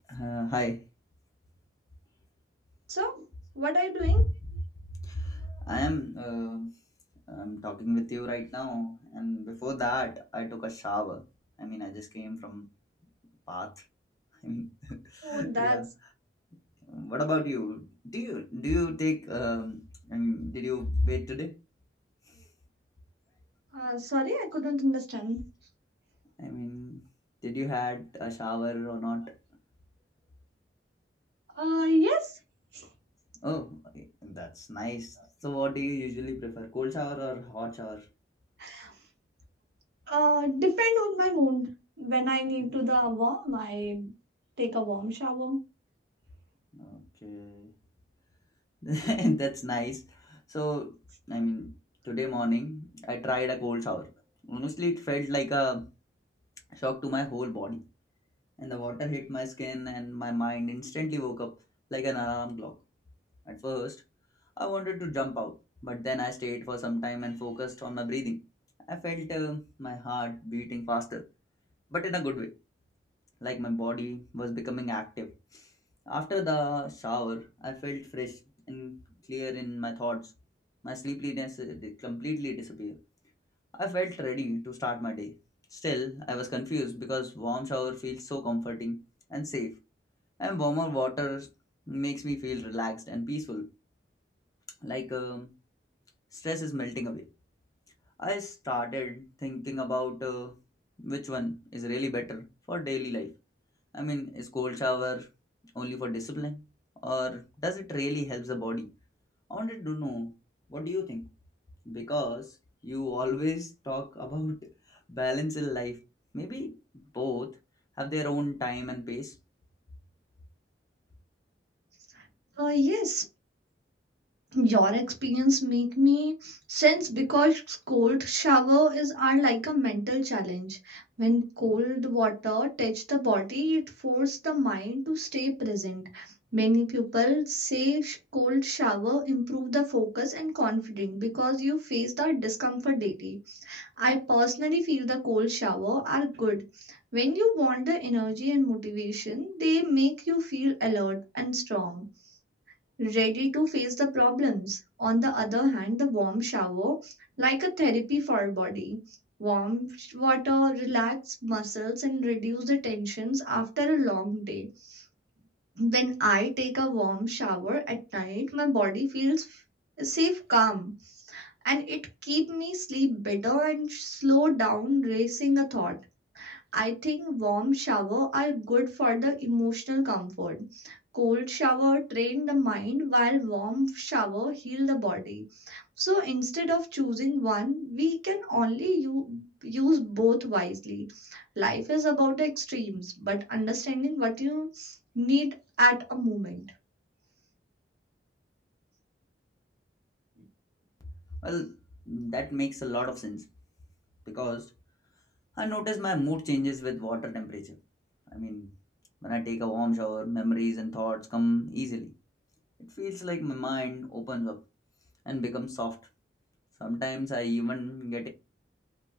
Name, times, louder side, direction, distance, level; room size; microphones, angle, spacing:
voice 1, 0.1-0.8 4.5-4.6 5.0-6.7 7.3-11.2 11.6-12.7 13.5-13.7 14.4-15.9 16.9-17.8 18.1-19.8 20.1-21.5 26.4-27.0 27.4-29.4 33.4-35.1 35.4-38.0 42.6-42.7 46.7-47.7 48.8-50.9 51.3-51.7 52.0-54.1 54.5-55.9 56.7-57.8 58.6-61.5 61.9-62.8 63.5-64.0 64.6-65.5 65.8-68.4 68.9-71.3 71.9-72.5 73.4-75.6 76.1-78.4 78.7-79.0 79.3-80.3 80.8-83.0 83.7-85.3 85.7-89.0 89.3-89.8 90.4-91.5 91.9-93.7 94.8-95.5 96.3-97.3 98.2-100.6 101.0-103.3 103.9-105.3 105.7-106.6 107.0-108.9 109.5-110.3 110.7-111.3 111.9-112.5 112.8-114.7 115.1-116.0 116.3-116.8 117.1-117.5 118.0-119.3 201.4-201.7 202.1-203.4 204.3-204.7 205.6-207.8 208.3-208.7 209.2-212.1 213.0-214.6 215.3-216.0 216.8-218.3, left 1 dB, 20° left, 0.5 m, -32 dB
voice 2, 2.9-3.2 3.6-4.2 15.2-15.8 23.7-25.4 31.6-32.3 38.6-38.9 40.1-41.7 42.0-44.1 44.6-45.6 122.6-123.2 124.5-136.3 136.5-152.0 153.0-159.0 159.4-165.0 165.8-169.5 170.0-170.9 171.3-176.0 176.4-195.5 195.8-196.6, equal, 65° right, 0.9 m, -27 dB
3.0 x 2.2 x 2.3 m
head